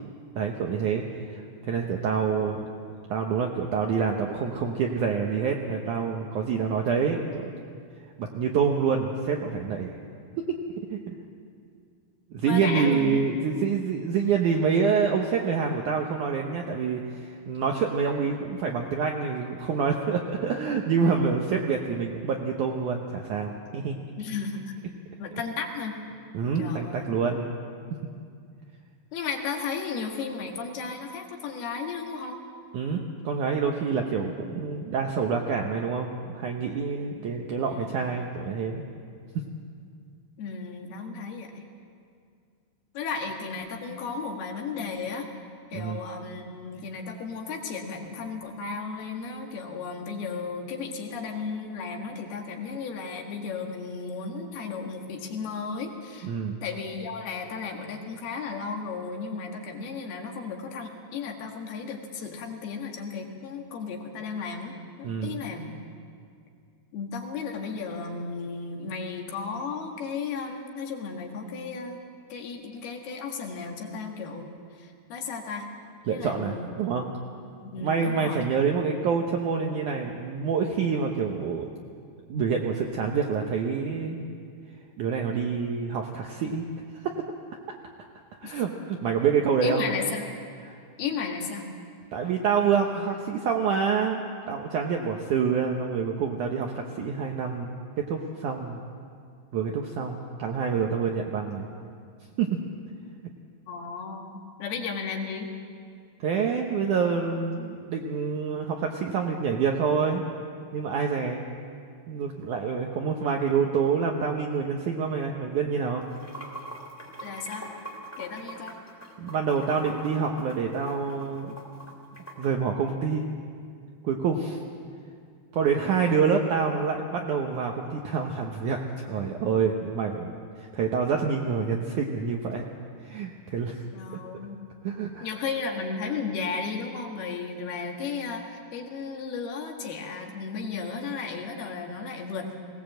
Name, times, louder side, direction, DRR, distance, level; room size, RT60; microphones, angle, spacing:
voice 1, 0.0-2.7 3.1-7.5 8.2-10.0 10.5-10.6 10.9-11.1 12.3-24.0 26.3-27.5 32.7-38.8 39.4-39.5 45.7-46.0 56.2-56.6 65.0-65.4 76.1-77.1 77.8-81.7 82.3-84.3 85.0-86.7 87.0-87.2 87.7-87.8 88.4-89.8 90.7-90.8 92.1-97.7 98.1-98.8 99.5-101.7 102.4-102.6 106.2-110.2 110.7-111.4 112.1-116.0 119.2-121.6 122.4-123.3 124.0-124.6 125.5-132.7 133.0-133.8 134.8-135.3, right 6 dB, 75° right, 2 dB, 1.9 m, -27 dB
voice 2, 12.5-13.2 24.2-24.8 25.2-26.0 26.6-27.1 29.1-32.4 37.2-37.9 40.4-41.6 42.9-45.3 45.7-56.3 56.6-65.8 66.9-72.0 72.3-75.7 76.1-76.7 77.6-78.4 88.4-88.6 89.6-90.3 91.0-91.7 103.7-105.5 117.2-117.7 118.2-118.8 133.9-134.6 135.2-142.6, left 5 dB, 70° left, 2 dB, 3.6 m, -34 dB
Water / Sink (filling or washing), 116.0-122.5, right 1 dB, 5° left, 2.3 m, -42 dB
20.0 x 18.0 x 7.8 m, 2.3 s
omnidirectional pair, 4.7 m